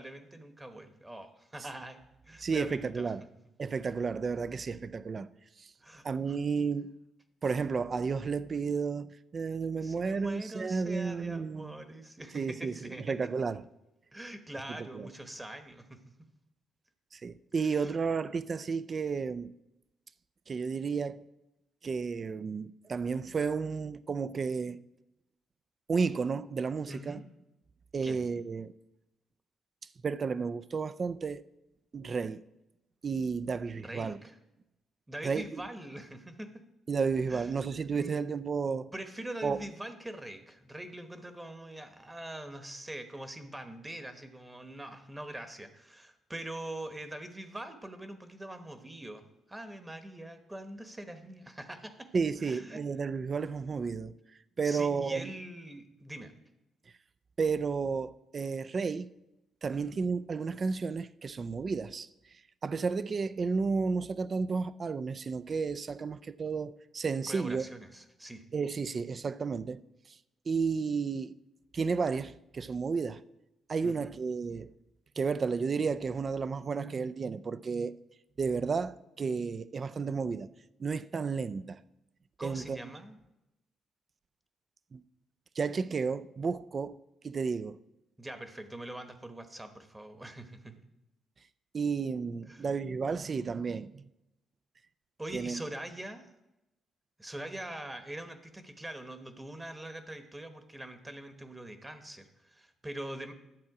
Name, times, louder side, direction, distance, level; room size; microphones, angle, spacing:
voice 1, 0.0-3.1 5.8-6.4 9.8-13.3 14.1-16.3 17.6-18.0 26.9-27.2 28.0-28.2 33.5-34.4 35.1-36.6 37.3-37.5 37.9-38.2 38.9-52.1 52.4-52.8 54.6-56.3 59.7-60.0 67.3-68.4 73.8-74.1 82.4-83.2 88.2-90.8 92.5-92.6 95.2-96.3 97.2-103.3, right 1 dB, 15° right, 1.0 m, -43 dB
voice 2, 2.4-3.2 3.6-5.3 5.6-5.7 6.0-6.9 7.4-11.8 12.3-13.6 14.9-15.1 17.1-19.5 20.5-21.2 21.8-24.8 25.9-27.2 27.9-28.7 30.0-31.4 31.9-32.4 33.0-34.2 35.2-35.6 36.9-38.9 39.4-39.6 52.1-54.1 54.6-55.3 57.4-59.1 59.6-62.1 62.6-67.6 68.5-69.8 70.5-71.3 71.7-73.2 73.7-74.7 75.2-77.9 78.4-80.5 80.8-81.8 82.4-82.9 84.9-85.0 85.6-87.0 87.2-87.8 91.7-94.1 95.3-95.6, right 5 dB, 40° right, 0.4 m, -32 dB
10.5 x 7.2 x 4.8 m
cardioid pair, 90°, 0 cm